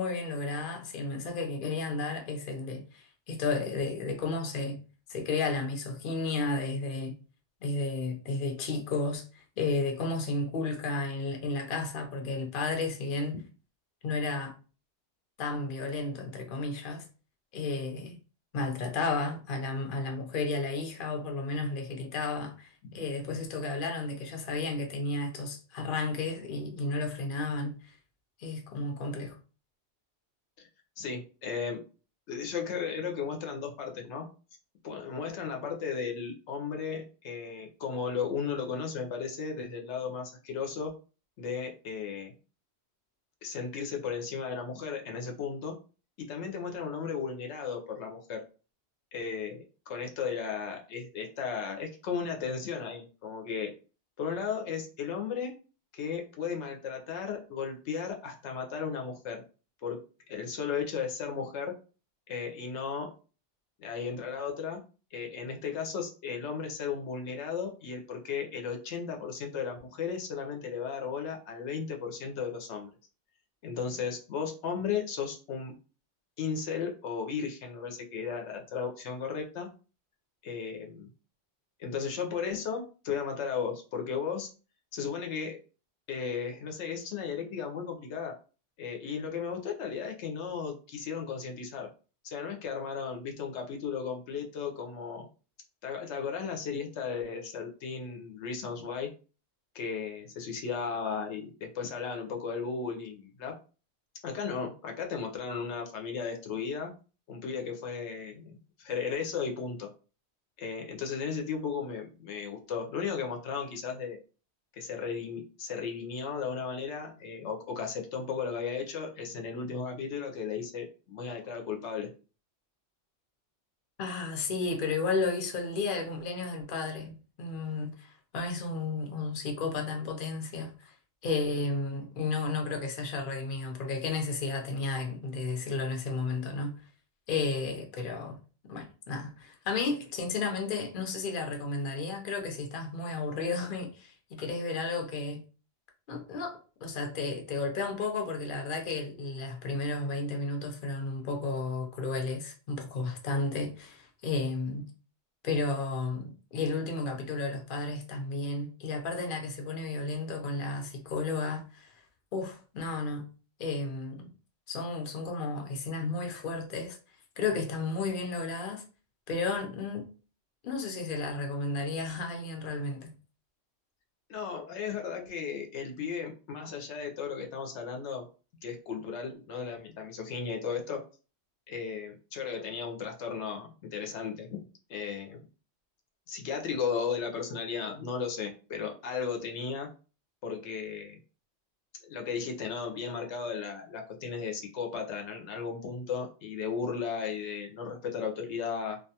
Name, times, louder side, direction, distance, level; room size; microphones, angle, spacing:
voice 1, 0.0-4.8 5.1-7.2 7.6-13.3 14.0-14.5 15.4-17.0 17.5-18.2 18.5-27.9 28.4-29.4 124.0-130.9 131.2-136.8 137.3-138.4 138.7-145.4 146.1-154.9 155.4-161.9 162.3-163.3 163.6-164.3 164.7-167.0 167.4-168.8 169.3-170.1 170.6-173.1, left 3 dB, 55° left, 0.7 m, -33 dB
voice 2, 22.9-23.4 31.0-31.8 32.3-34.3 34.8-40.9 41.4-42.3 43.4-45.7 46.2-48.4 49.1-53.7 54.2-55.5 55.9-59.4 59.8-60.0 60.3-61.7 62.3-63.1 63.8-64.8 65.1-72.9 73.6-75.7 76.4-79.7 80.4-81.1 81.8-84.5 84.9-85.6 86.1-88.4 88.8-91.9 92.2-95.3 95.8-99.1 99.7-103.6 104.2-106.9 107.3-109.9 110.6-114.2 114.8-122.1 174.3-178.3 178.6-181.0 181.7-184.6 184.9-185.4 186.3-189.9 190.4-191.2 192.0-199.0, left 6 dB, 85° left, 0.9 m, -35 dB
2.4 x 2.2 x 2.7 m
omnidirectional pair, 1.1 m